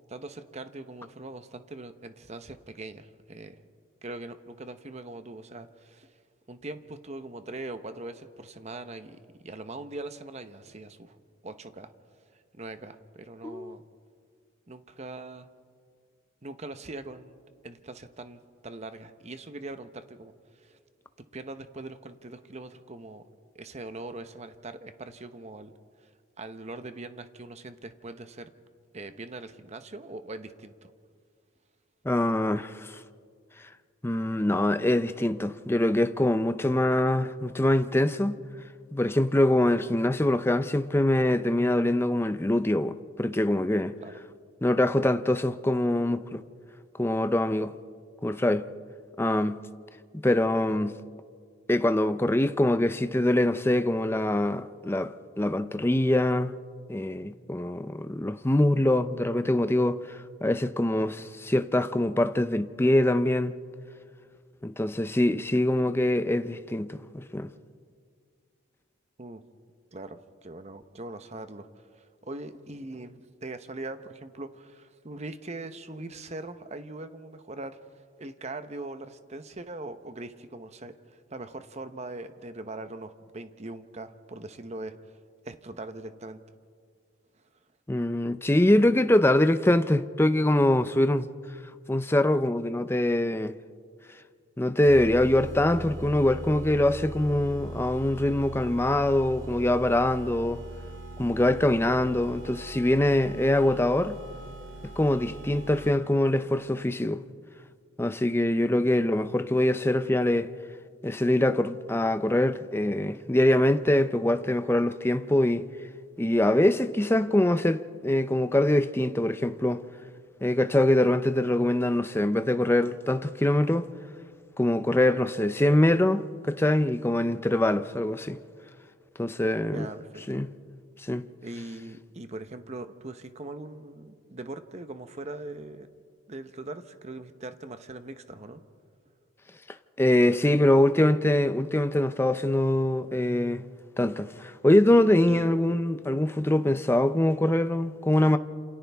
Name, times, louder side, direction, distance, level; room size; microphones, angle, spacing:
voice 1, 0.1-3.6 4.0-6.1 6.5-11.2 11.4-11.9 12.5-13.8 14.7-15.5 16.4-17.4 17.6-20.8 21.3-23.2 23.5-25.7 26.0-26.1 26.4-28.5 28.9-30.9 44.0-44.1 69.2-69.4 69.9-77.8 78.2-85.2 85.4-86.4 108.8-108.9 129.7-130.4 131.4-135.9 136.3-138.6 145.3-145.5, right 2 dB, 35° right, 0.9 m, -41 dB
voice 2, 13.4-13.8 32.0-33.0 34.0-38.4 38.9-44.0 44.6-46.4 47.0-47.7 48.2-48.7 49.2-49.6 50.1-51.0 51.7-56.5 56.9-63.5 64.6-67.5 87.9-91.3 91.9-93.6 94.6-100.6 101.2-104.2 105.0-107.2 108.0-110.5 111.0-115.6 116.2-119.8 120.4-123.9 124.6-128.4 129.2-129.9 130.3-130.5 131.0-131.2 140.0-143.6 144.0-148.4, left 1 dB, 10° left, 0.5 m, -24 dB
sound 1, 94.8-106.2, right 2 dB, 65° right, 6.7 m, -41 dB
29.0 x 27.5 x 3.5 m
head